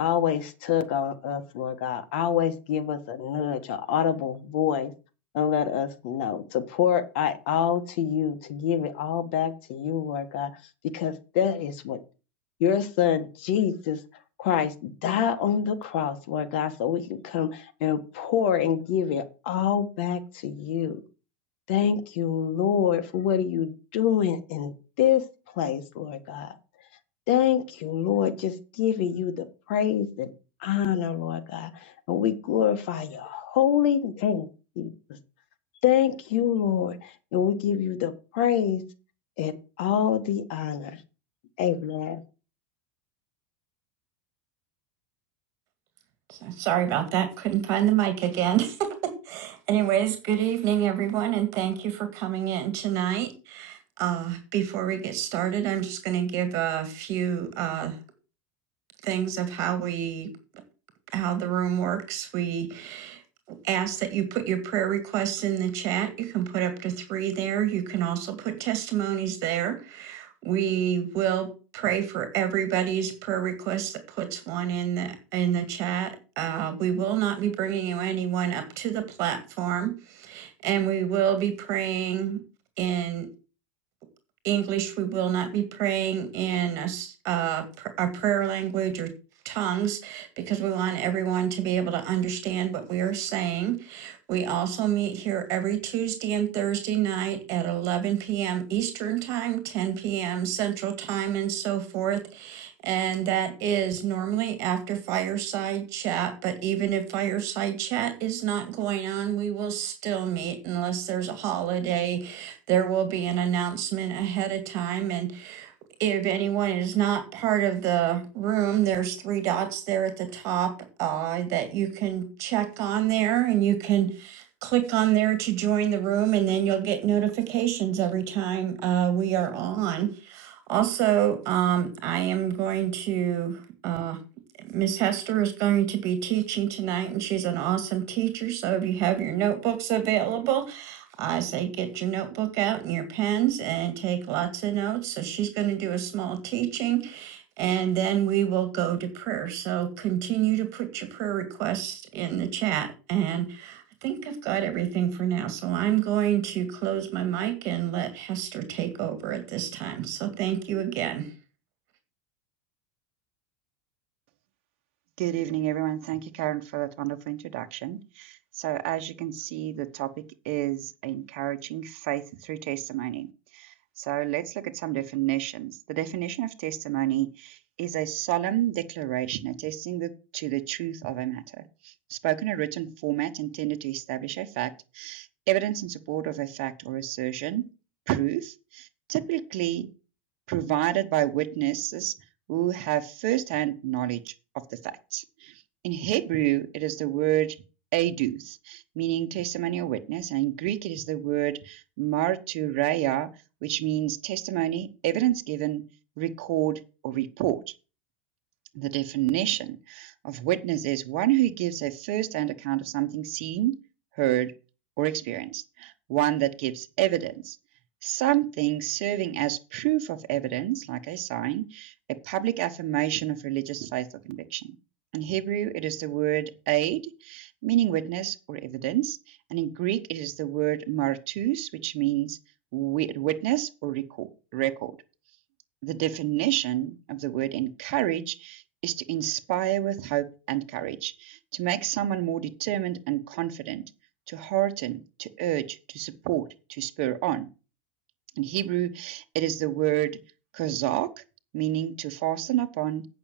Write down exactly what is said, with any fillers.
Always tug on us, Lord God. Always give us a nudge, an audible voice, and let us know to pour it all to you, to give it all back to you, Lord God, because that is what your son, Jesus Christ, died on the cross, Lord God, so we can come and pour and give it all back to you. Thank you, Lord, for what are you doing in this place, Lord God. Thank you, Lord, just giving you the praise and honor, Lord God. And we glorify your holy name, Jesus. Thank you, Lord. And we give you the praise and all the honor. Amen. Sorry about that. Couldn't find the mic again. Anyways, good evening, everyone, and thank you for coming in tonight. Uh, before we get started, I'm just going to give a few uh, things of how we, how the room works. We ask that you put your prayer requests in the chat. You can put up to three there. You can also put testimonies there. We will pray for everybody's prayer request that puts one in the in the chat. Uh, we will not be bringing anyone up to the platform, and we will be praying in English. We will not be praying in a, a, a prayer language or tongues, because we want everyone to be able to understand what we are saying. We also meet here every Tuesday and Thursday night at eleven p.m. Eastern Time, ten p.m. Central Time, and so forth. And that is normally after Fireside Chat. But even if Fireside Chat is not going on, we will still meet unless there's a holiday. There will be an announcement ahead of time. And if anyone is not part of the room, there's three dots there at the top uh, that you can check on there, and you can click on there to join the room, and then you'll get notifications every time uh, we are on. Also, um, I am going to, uh, Miss Hester is going to be teaching tonight, and she's an awesome teacher. So if you have your notebooks available, I say get your notebook out and your pens and take lots of notes. So she's going to do a small teaching, and then we will go to prayer. So continue to put your prayer requests in the chat. And I think I've got everything for now. So I'm going to close my mic and let Hester take over at this time. So thank you again. Good evening, everyone. Thank you, Karen, for that wonderful introduction. So as you can see, the topic is encouraging faith through testimony. So let's look at some definitions. The definition of testimony is a solemn declaration attesting the, to the truth of a matter, spoken or written format intended to establish a fact, evidence in support of a fact or assertion, proof, typically provided by witnesses who have first-hand knowledge of the facts. In Hebrew, it is the word eiduth, meaning testimony or witness, and in Greek, it is the word martureia, which means testimony, evidence given, record, or report. The definition of witness is one who gives a first-hand account of something seen, heard, or experienced, one that gives evidence, something serving as proof of evidence, like a sign, a public affirmation of religious faith or conviction. In Hebrew, it is the word aid, meaning witness or evidence, and in Greek, it is the word martus, which means witness or record. The definition of the word encourage is to inspire with hope and courage, to make someone more determined and confident, to hearten, to urge, to support, to spur on. In Hebrew, it is the word kozak, meaning to fasten upon,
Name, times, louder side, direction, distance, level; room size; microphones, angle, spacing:
voice 1, 0.0-4.9 5.3-10.5 10.9-12.0 12.6-14.0 14.4-21.0 21.7-25.2 25.5-26.5 27.3-30.3 30.6-34.5 34.8-34.9 35.8-38.8 39.4-41.0 41.6-42.2, left 9 dB, 70° left, 1.6 m, -26 dB
voice 2, 46.3-58.0 59.0-60.3 61.1-63.2 63.5-82.4 82.8-83.3 84.4-89.1 89.4-115.7 116.0-120.7 121.0-134.2 134.6-161.3, right 11 dB, 50° right, 2.1 m, -27 dB
voice 3, 165.2-173.3 173.5-187.6 188.1-189.9 190.5-192.1 192.5-194.3 194.7-197.6 197.9-203.3 203.6-205.8 206.2-207.6 208.7-213.7 214.1-214.5 215.0-217.6 218.0-224.8 225.1-232.4 232.7-235.0 235.8-243.8 244.3-247.5 248.4-250.2 250.5-251.1 251.5-253.1, right 14 dB, 70° right, 1.1 m, -28 dB
8.8 x 6.1 x 7.5 m
supercardioid pair, 125°, 6 cm